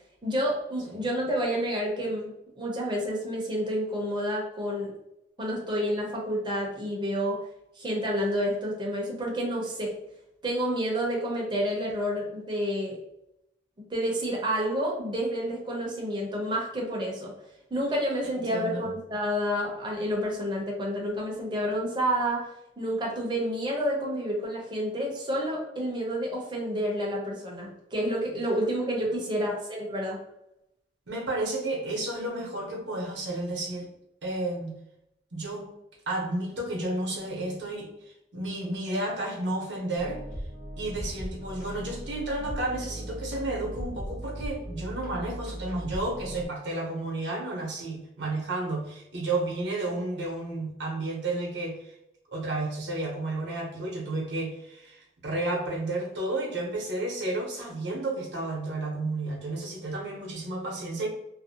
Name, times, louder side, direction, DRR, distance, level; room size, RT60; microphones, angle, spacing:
voice 1, 0.2-4.9 5.4-7.4 7.8-9.9 10.4-13.0 13.9-17.3 17.7-22.5 22.8-30.2, equal, 25° right, -2 dB, 0.7 m, -29 dB
voice 2, 18.2-18.9 31.1-33.9 34.2-34.8 35.3-35.7 36.1-37.9 38.3-40.2 40.8-51.9 52.3-61.1, right 2 dB, 80° right, -2 dB, 0.8 m, -32 dB
sound 1, 40.0-46.5, equal, 50° left, 0.8 m, -38 dB
2.5 x 2.0 x 2.7 m, 0.81 s
head